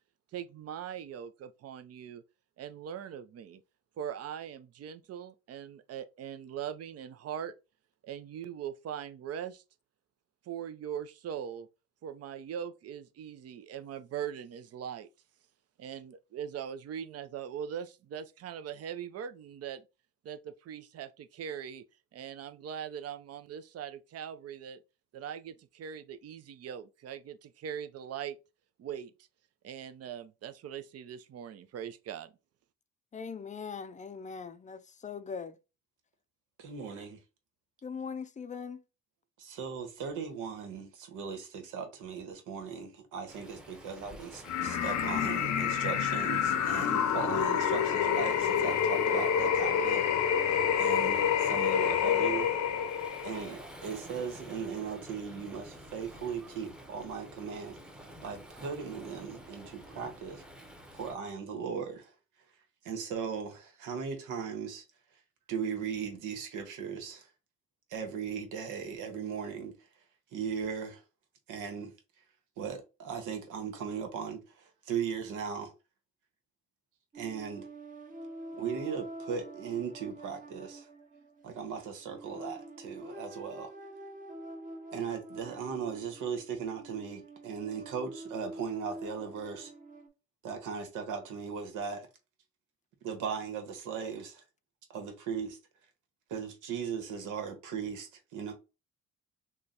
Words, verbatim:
Take my yoke upon you and learn of me, for I am gentle and uh, and loving in heart, and you will find rest for your soul. For my yoke is easy and my burden is light. And as I was reading, I thought, well, that's that's kind of a heavy burden that that the priests have to carry. And I'm glad that I'm on this side of Calvary, that that I get to carry the easy yoke. I get to carry the light weight. And uh, that's what I see this morning. Praise God. Amen. Amen. That's so good. Good morning. Good morning, Stephen. So thirty-one really sticks out to me this morning. I think it's because I've been stuck on instructions and following instructions right since I've talked about the cabinet and some of the wedding. And it says in the N L T, you must faithfully keep all my commands by putting them into practice, for I am the Lord. And so how many times do we read these scriptures every day, every morning, year, and what I think I'm coming up on three years now. And we need to put into practice, like I'm about to circle that too as well. And I, I don't know, it's just really sticking out to me. And then Coach uh, pointed out the other verse that kind of stuck out to me was that the buying of the slaves of the priest. Because Jesus is our priest, you know,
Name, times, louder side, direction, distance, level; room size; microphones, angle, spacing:
voice 1, 0.3-2.2 2.6-3.6 4.0-7.5 8.0-9.6 10.5-11.7 12.0-15.1 15.8-19.8 20.2-21.8 22.1-24.8 25.1-28.4 28.8-29.1 29.6-32.3, right 9 dB, 55° right, 0.6 m, -41 dB
voice 2, 33.1-35.6 37.8-38.8, left 6 dB, 25° left, 0.4 m, -40 dB
voice 3, 36.6-37.2 39.4-50.0 50.8-52.5 53.2-57.8 58.2-60.4 60.9-62.1 62.8-64.8 65.5-67.3 67.9-69.8 70.3-71.0 71.5-71.9 72.6-75.7 77.1-77.7 78.5-80.9 81.4-83.7 84.9-89.7 90.4-92.1 93.0-94.4 94.9-95.6 96.3-98.5, right 6 dB, 90° right, 1.2 m, -38 dB
Waves surf, 43.3-61.2, equal, 5° right, 0.8 m, -50 dB
sound 1, 44.5-53.5, left 8 dB, 70° left, 0.7 m, -28 dB
sound 2, 77.1-90.1, right 1 dB, 25° right, 0.9 m, -46 dB
3.1 x 2.3 x 3.9 m
cardioid pair, 90°, 30 cm